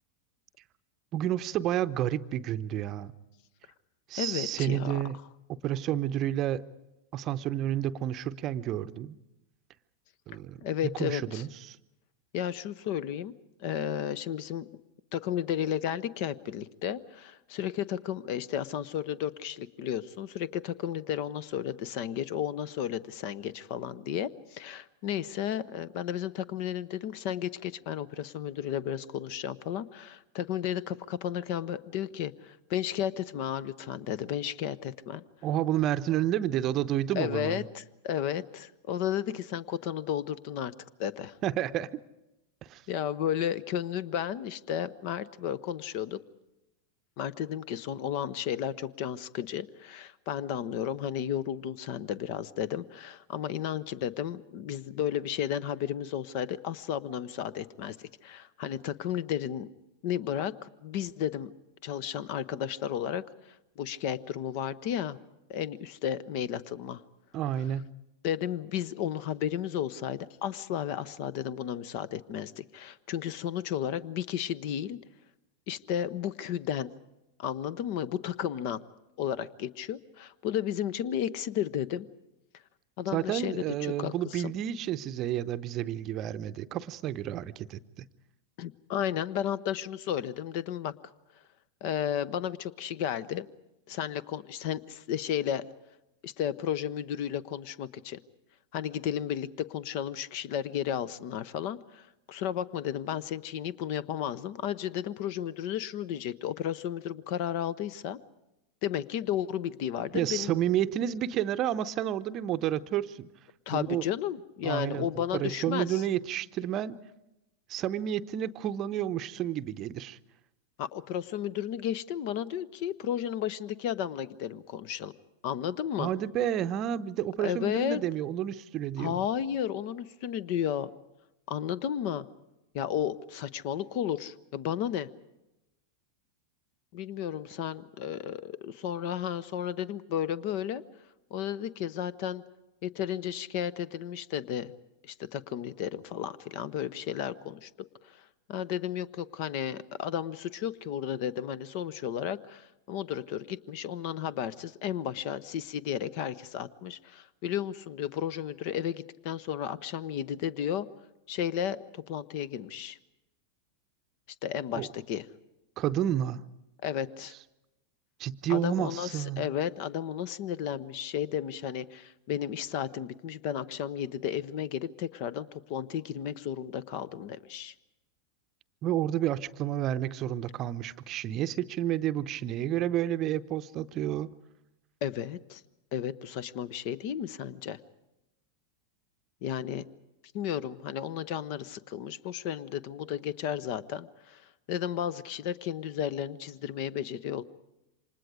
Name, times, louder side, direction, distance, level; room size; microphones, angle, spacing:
voice 1, 1.1-3.1 4.1-5.2 5.5-6.7 7.1-9.2 10.3-11.8 35.4-37.6 41.4-42.0 42.7-42.8 67.3-67.9 83.1-88.1 110.1-113.3 113.7-114.0 114.6-117.0 117.7-120.2 126.0-129.2 164.7-164.9 165.8-166.4 168.2-169.5 178.8-184.3, right 11 dB, 35° right, 0.8 m, -30 dB
voice 2, 4.2-5.0 10.6-11.4 12.3-13.3 13.6-14.7 15.1-35.2 37.2-40.7 41.0-41.4 42.9-46.2 47.2-59.7 60.0-61.5 61.8-65.2 65.5-67.0 68.2-75.0 75.7-76.9 77.4-78.8 79.2-82.1 83.0-84.5 88.6-90.9 91.8-93.5 93.9-95.7 96.2-98.2 98.7-108.2 108.8-110.5 113.7-116.0 120.8-125.1 125.4-126.1 127.4-128.0 129.0-130.9 131.5-132.3 132.7-135.1 136.9-140.8 141.3-142.4 142.8-144.7 145.0-147.7 148.0-160.9 161.3-163.0 164.4-165.3 166.8-167.3 168.5-177.7 185.0-185.6 185.9-187.8 189.4-189.8 190.3-197.4, left 10 dB, 45° left, 0.8 m, -33 dB
28.5 x 25.5 x 5.0 m
figure-of-eight pair, 90°, 0 cm